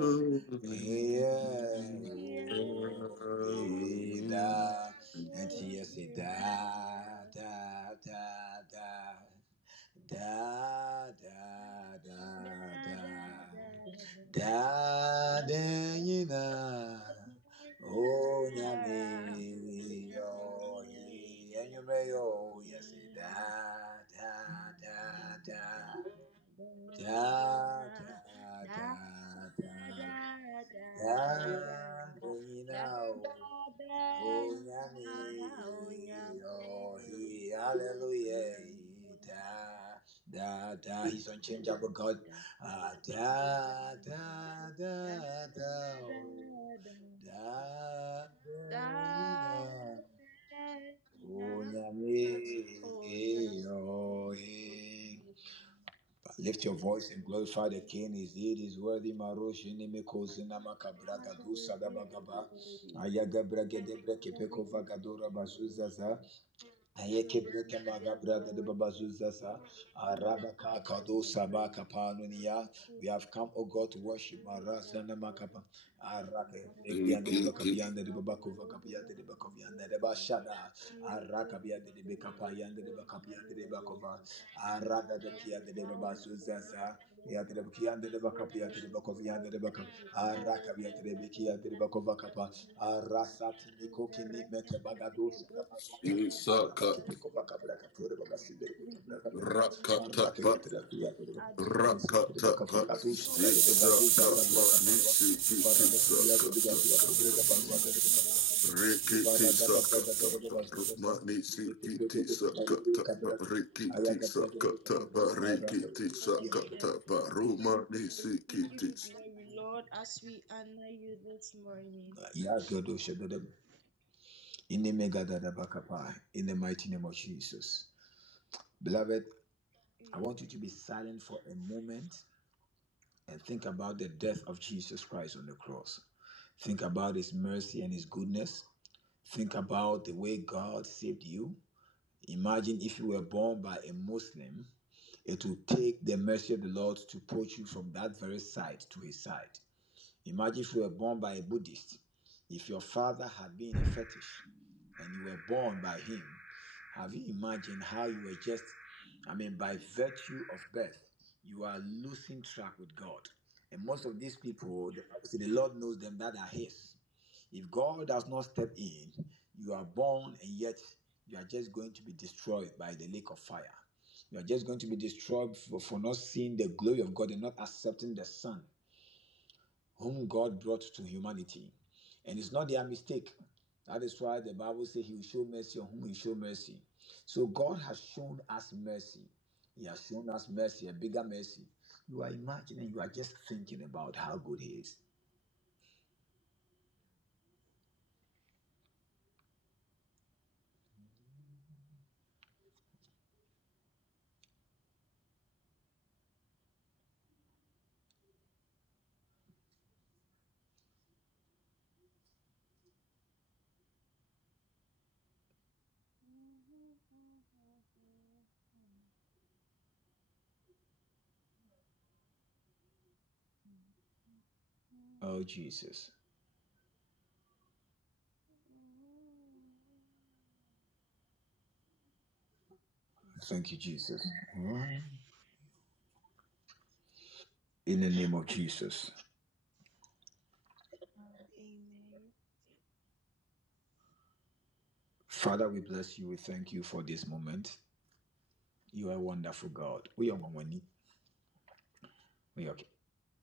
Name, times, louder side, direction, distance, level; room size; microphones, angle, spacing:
voice 1, 0.0-1.2 1.7-2.1 2.5-4.7 5.2-5.3 32.2-32.3 76.9-77.8 96.0-97.0 99.4-100.6 101.6-102.8 103.2-107.1 108.7-110.3 110.8-112.8 113.2-119.1, left 4 dB, 50° left, 0.6 m, -34 dB
voice 2, 0.6-3.0 3.3-9.3 9.7-13.5 13.9-17.1 17.7-26.4 27.0-30.3 31.0-33.4 34.2-40.0 40.3-46.2 47.2-50.0 51.2-55.7 56.2-87.0 87.2-95.4 96.1-96.7 97.1-97.6 98.0-98.7 99.1-99.2 100.0-101.4 101.8-105.1 105.5-108.0 109.1-111.2 111.6-113.4 113.9-114.5 115.0-115.1 115.4-116.8 119.1-119.2 122.2-123.5 124.2-129.2 130.1-132.2 133.3-138.6 139.2-141.5 142.3-144.7 144.9-149.5 150.0-152.0 152.3-154.4 155.0-158.6 158.9-163.2 163.7-166.9 167.3-169.2 169.5-170.9 171.3-173.8 174.1-178.6 179.0-179.2 180.0-181.7 182.0-183.2 183.9-189.2 189.8-194.9 201.0-201.1 201.3-202.0 225.2-226.1 233.3-235.2 237.1-237.4 237.9-239.2 241.2-241.5 245.3-247.8 248.9-250.8 252.6-252.8, right 2 dB, 30° right, 1.6 m, -39 dB
voice 3, 2.1-3.0 3.5-4.7 5.2-7.4 12.1-14.5 15.9-16.1 17.1-17.2 17.4-18.0 18.4-19.4 19.8-22.2 22.5-23.5 25.0-26.0 26.4-29.1 29.7-32.2 32.7-37.8 38.3-39.3 39.6-39.8 41.6-41.8 42.3-42.4 43.2-44.5 45.0-45.3 45.8-47.7 48.6-51.8 52.2-52.4 52.8-54.3 54.7-55.9 57.3-57.9 61.1-62.1 62.5-63.2 64.3-64.8 65.4-66.3 67.2-69.1 70.1-71.8 72.9-73.0 73.3-73.4 74.4-75.6 76.5-77.7 78.1-79.1 79.7-80.3 80.9-84.3 84.9-87.7 88.3-89.5 90.0-91.9 92.2-92.3 92.6-93.4 93.8-96.6 96.9-97.7 98.8-100.2 101.0-102.0 103.2-104.5 105.6-106.0 107.0-108.8 114.5-116.9 117.3-122.2 122.6-122.8 123.7-123.8 130.0-130.6 131.6-132.1 165.4-165.6 216.2-218.5 218.7-219.1 223.6-223.9 224.3-224.4 224.9-225.5 228.5-230.1 233.2-233.4 234.8-235.5 241.5-242.3 242.7-242.8, right 4 dB, 60° right, 1.0 m, -48 dB
rewind robot toy unwinding, 103.2-110.4 110.8-110.9, right 16 dB, 80° right, 0.7 m, -28 dB
sound 1, 153.7-160.7, equal, 5° right, 0.8 m, -45 dB
12.0 x 11.0 x 5.7 m
head